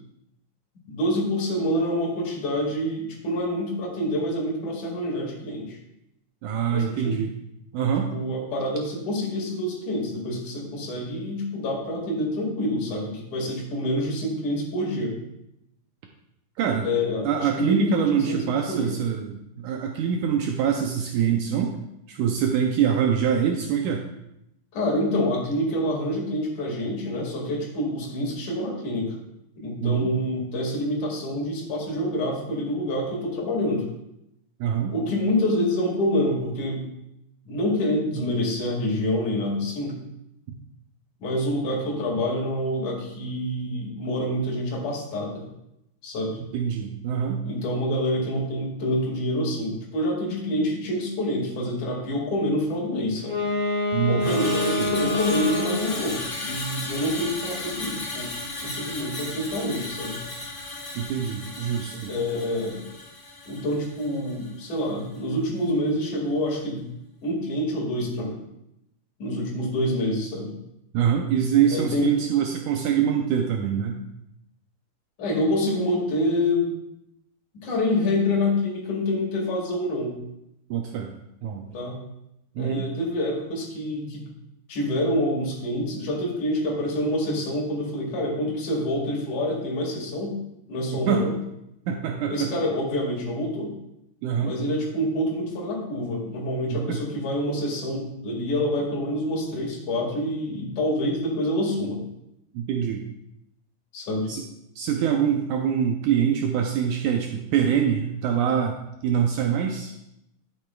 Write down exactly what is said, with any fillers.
doze por semana é uma quantidade, tipo, não é muito para atender, mas é muito para você arranjar de cliente. Ah, entendi. Uhum. Tipo, a parada é você conseguir esses doze clientes. Depois que você consegue, tipo, dá para atender tranquilo, sabe? Que vai ser, tipo, menos de cinco clientes por dia. Cara, é, a, a clínica ela não te passa essa, a, a clínica não te passa esses clientes, não? Tipo, você tem que arranjar eles? Como é que é? Cara, então, a clínica ela arranja cliente pra gente, né? Só que é tipo os clientes que chegam na clínica. Então, tem essa limitação de espaço geográfico ali do lugar que eu tô trabalhando. Uhum. O que muitas vezes é um problema, porque não querendo desmerecer a região nem nada assim, mas o lugar que eu trabalho não é um lugar que mora muita gente abastada, sabe? Entendi. Uhum. Então, uma galera que não tem tanto dinheiro assim. Tipo, eu já atendi cliente que tinha que escolher entre fazer terapia ou comer no final do mês, sabe? Obviamente, eu tô comendo mais um pouco. Eu não tenho que falar sobre isso. Eu simplesmente eu tenho hoje, sabe? Entendi. Justo. É... Então, tipo, sei lá, nos últimos meses chegou, acho que, um cliente ou dois pra mim. Nos últimos dois meses, sabe? Aham. Uhum. E esses aí são os clientes que você consegue manter também, né? É, eu consigo manter... Cara, em regra, na clínica não tem muita evasão, não. Quanto foi? Não. Tá? Uhum. É, teve épocas que, que tiveram alguns clientes. Já teve cliente que apareceu numa sessão quando eu falei, cara, quando que você volta? Ele falou, olha, tem mais sessão? Não é só uma. Esse cara, obviamente, não voltou. Uhum. Mas ele é tipo um ponto muito fora da curva. Normalmente a pessoa que vai em uma sessão ali, ela vai pelo menos umas três, quatro e, e talvez depois ela suma. Entendi. Sabe? Você tem algum, algum cliente ou paciente que é tipo perene, tá lá e não sai mais?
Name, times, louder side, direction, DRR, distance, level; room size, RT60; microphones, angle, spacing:
voice 1, 0.9-5.8 6.7-7.2 8.1-15.2 16.8-19.0 24.7-29.2 29.6-33.8 34.9-36.8 37.5-40.0 41.2-45.5 46.0-46.4 47.4-53.4 54.0-58.3 58.6-60.2 62.1-62.9 63.5-66.9 67.2-68.4 69.2-70.5 71.7-72.1 75.2-76.7 77.5-80.2 81.7-82.0 82.6-84.3 84.7-90.4 90.7-91.4 92.3-93.8 94.4-102.0 103.9-104.3, left 1 dB, 65° left, -2 dB, 3.4 m, -27 dB
voice 2, 6.4-7.3 7.7-8.1 16.6-16.9 17.3-21.8 22.1-24.1 29.8-30.1 34.6-34.9 46.5-47.4 53.9-54.2 54.8-55.0 61.0-62.1 70.9-74.0 80.7-81.1 81.4-81.6 82.6-82.9 90.9-91.2 91.9-92.5 94.2-94.5 96.7-97.0 102.5-103.0 104.3-104.4 104.8-109.9, right 8 dB, 75° right, 3 dB, 1.9 m, -24 dB
Wind instrument woodwind instrument, 53.2-56.1, left 2 dB, 25° right, 3.6 m, -26 dB
Screech, 54.2-64.6 64.9-65.2, left 2 dB, 40° left, 2.4 m, -35 dB
11.5 x 8.8 x 2.3 m, 0.83 s
omnidirectional pair, 3.9 m